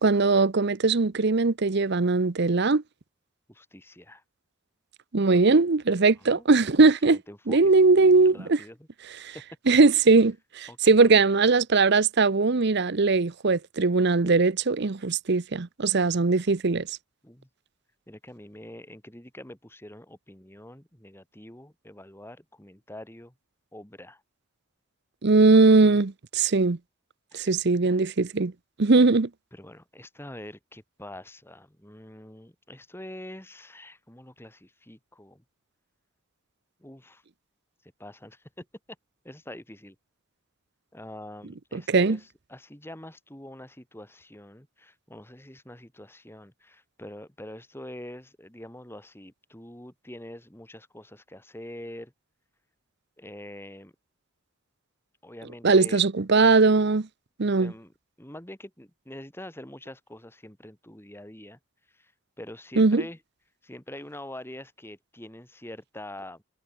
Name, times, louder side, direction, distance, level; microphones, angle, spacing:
voice 1, 0.0-2.8 5.1-7.2 7.5-8.6 9.2-9.3 9.7-16.9 25.2-26.8 27.3-28.5 28.8-29.3 41.7-42.2 55.6-57.1 57.4-57.7 62.8-63.0, right 3 dB, 55° right, 0.8 m, -20 dB
voice 2, 3.5-4.2 6.2-6.5 6.8-9.4 9.7-9.8 10.7-11.2 17.2-17.5 18.1-23.3 23.7-24.2 27.3-27.5 27.8-28.0 29.5-35.4 36.8-37.2 38.0-38.7 39.2-40.0 40.9-52.1 53.2-53.9 55.2-56.0 57.6-61.6 61.9-62.1 62.4-63.2 63.6-66.4, left 1 dB, 10° left, 2.7 m, -45 dB
head